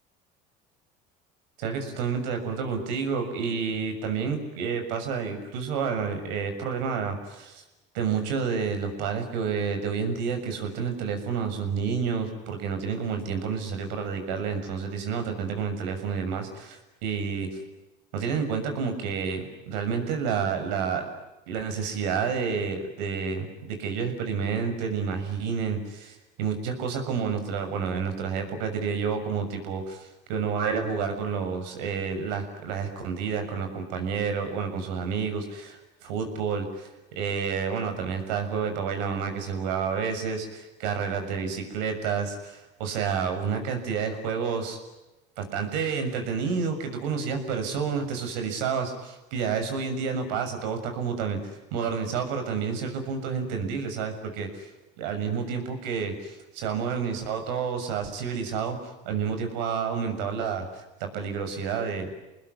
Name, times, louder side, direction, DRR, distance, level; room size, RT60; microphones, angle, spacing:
voice 1, 1.6-7.6 7.9-17.5 18.1-21.1 21.5-36.9 37.2-44.8 45.4-51.4 51.7-54.7 55.0-58.8 59.1-62.1, right 6 dB, 85° right, 6 dB, 6.8 m, -29 dB
29.0 x 20.5 x 9.7 m, 1.0 s
supercardioid pair, 95°, 21 cm